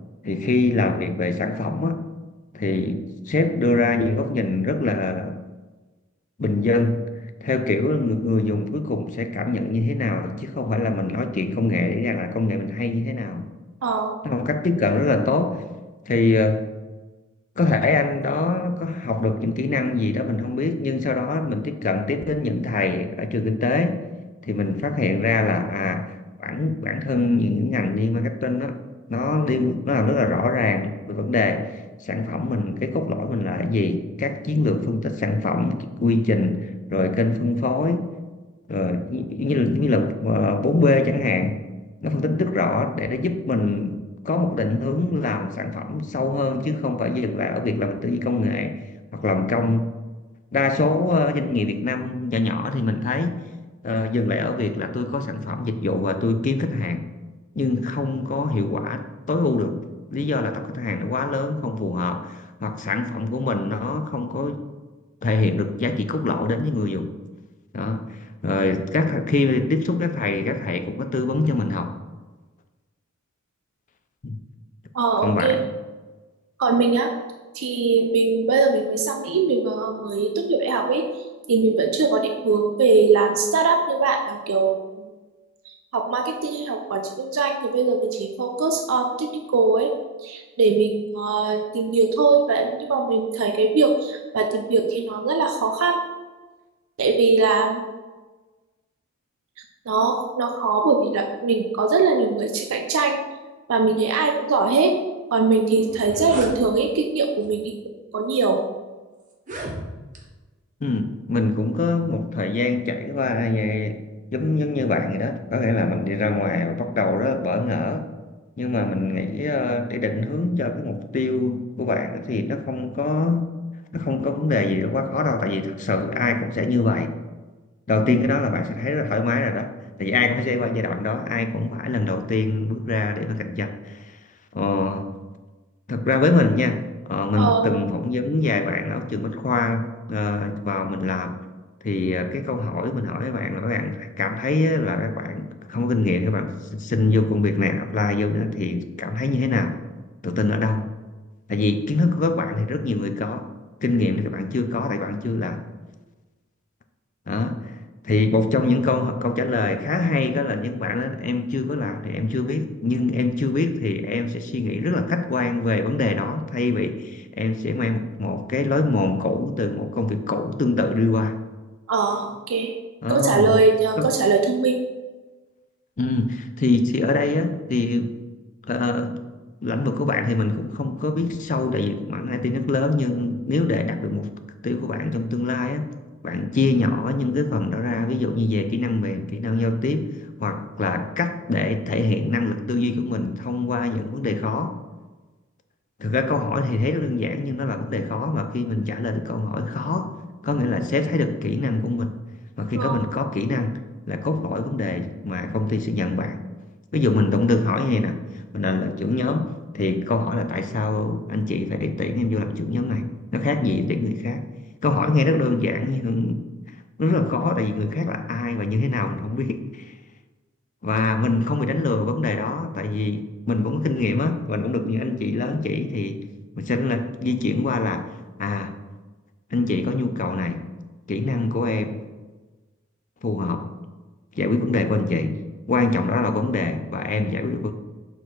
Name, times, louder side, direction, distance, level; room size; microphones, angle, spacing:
voice 1, 0.2-2.0 2.5-5.4 6.4-7.1 7.4-13.5 14.2-15.7 16.1-16.7 17.6-24.0 24.4-28.8 29.1-38.0 38.7-41.7 42.0-48.8 49.1-49.9 50.5-53.4 53.8-57.0 57.6-59.8 60.1-64.6 65.2-67.1 67.7-68.1 68.4-71.9 74.2-74.4 75.2-75.6 110.8-114.0 114.3-118.1 118.6-123.5 123.9-127.1 127.9-129.7 130.0-134.0 134.5-135.1 135.9-141.4 141.8-149.7 150.2-150.9 151.5-153.5 153.8-155.6 157.3-157.8 158.0-171.4 173.0-173.6 174.0-174.1 176.0-178.2 178.7-179.2 179.6-184.3 184.6-185.9 186.2-190.1 190.4-194.7 196.0-200.1 200.4-202.1 202.6-203.8 204.1-206.4 206.9-208.2 208.5-214.4 214.8-216.4 217.0-219.9 220.8-226.2 226.6-228.1 228.4-228.8 229.5-230.6 231.1-232.0 233.2-233.7 234.3-235.4 235.7-237.7, left 3 dB, 40° left, 0.5 m, -24 dB
voice 2, 13.8-14.1 74.9-75.6 76.6-77.1 77.5-81.1 81.5-84.8 85.7-89.9 90.2-96.0 97.0-97.8 99.9-103.2 103.7-104.9 105.3-107.7 108.1-108.6 118.8-118.9 128.1-128.3 137.4-137.7 171.9-172.7 173.1-174.8 202.7-203.0 224.8-224.9, right 4 dB, 90° right, 0.5 m, -21 dB
sound 1, 105.8-106.6 107.4-107.6 108.3-108.4 109.3-110.2, right 1 dB, 40° right, 1.0 m, -34 dB
6.3 x 4.6 x 3.8 m
head